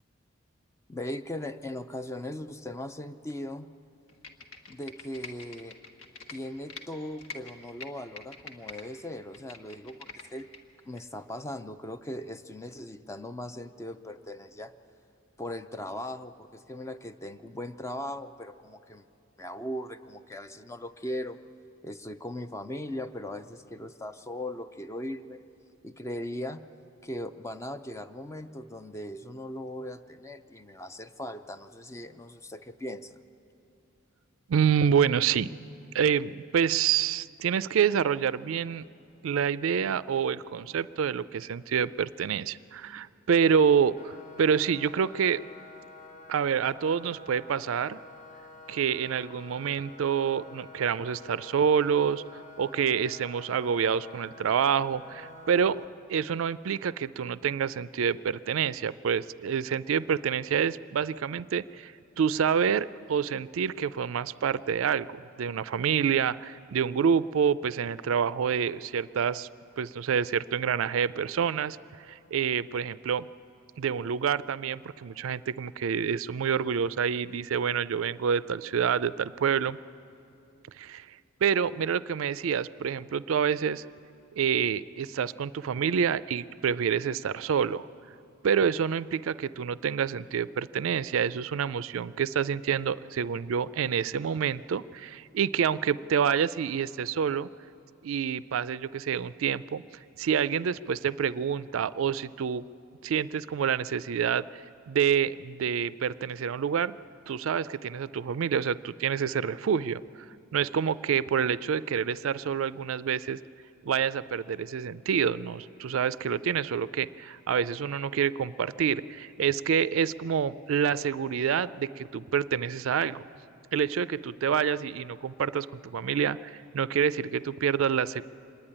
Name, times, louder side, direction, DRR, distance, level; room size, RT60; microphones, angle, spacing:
voice 1, 0.9-3.7 4.7-5.8 6.3-10.5 10.8-14.7 15.4-19.0 19.4-21.4 21.8-25.5 25.8-26.6 27.0-33.2, left 1 dB, 15° left, 10 dB, 0.4 m, -39 dB
Computer keyboard, 4.1-6.8 7.2-8.8 9.2-10.6 11.0-11.1, left 4 dB, 75° left, 1.5 m, -45 dB
voice 2, 34.5-35.5 35.9-38.8 39.2-45.4 46.3-48.0 48.7-55.8 56.1-69.5 69.8-71.8 72.1-73.3 73.8-79.8 80.8-81.1 81.4-83.8 84.4-87.8 88.4-97.5 98.0-99.8 100.2-102.6 103.0-107.0 107.3-110.0 110.5-113.4 113.9-123.2 123.7-128.2, right 7 dB, 75° right, 17 dB, 0.4 m, -27 dB
sound 1, 44.0-55.9, left 3 dB, 40° left, 1.4 m, -49 dB
25.5 x 10.5 x 9.9 m, 2.7 s
head